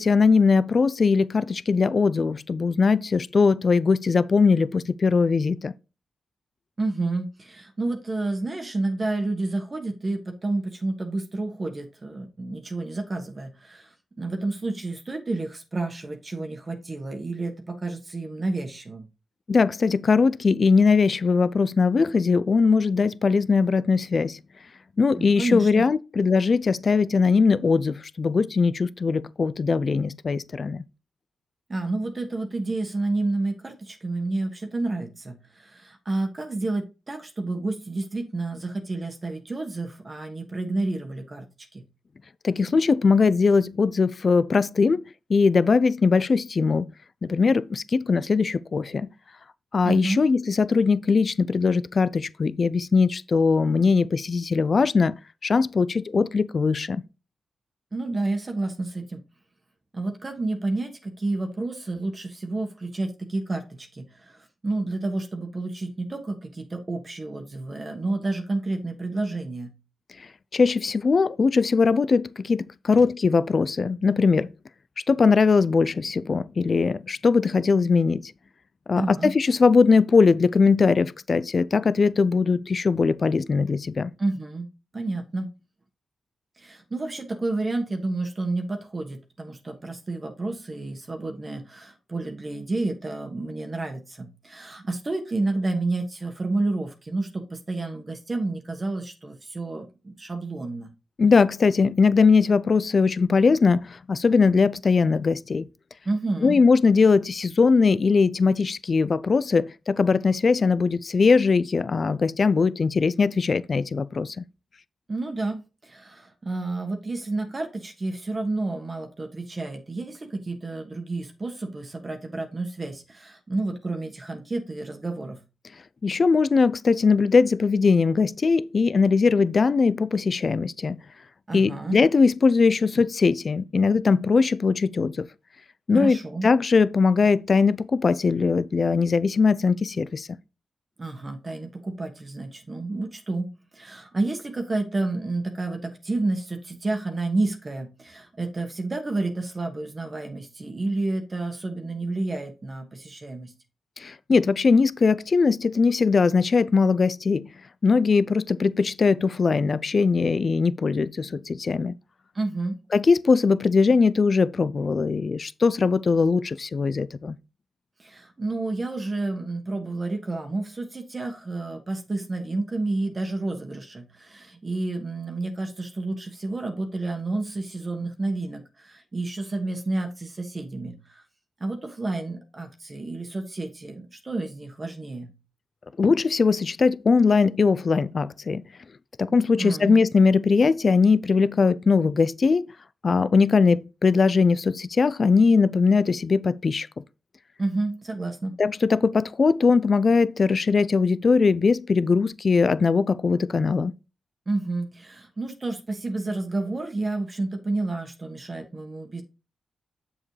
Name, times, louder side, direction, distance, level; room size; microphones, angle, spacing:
voice 1, 0.0-5.7 19.5-24.4 25.0-30.8 42.4-45.0 45.3-46.9 47.2-49.1 49.7-57.0 70.5-74.5 75.1-78.3 78.9-84.1 101.2-105.7 106.4-114.4 126.0-131.0 131.5-135.3 135.9-136.2 136.4-140.3 154.0-157.5 157.8-162.0 162.9-167.4 186.0-188.6 189.2-192.7 193.0-196.9 198.6-203.9, left 4 dB, 50° left, 0.4 m, -20 dB
voice 2, 6.8-19.1 25.2-25.8 31.7-41.5 41.7-41.8 49.8-50.2 57.9-59.2 59.9-69.7 79.0-79.3 84.2-84.7 84.9-85.5 86.6-100.9 106.0-106.6 115.1-125.4 131.5-132.0 135.9-136.5 141.0-153.5 162.3-162.8 168.0-181.2 181.6-185.3 189.6-190.0 197.6-198.6 204.5-209.2, right 2 dB, 35° right, 1.5 m, -30 dB
7.4 x 6.9 x 3.3 m
cardioid pair, 70°, 0 cm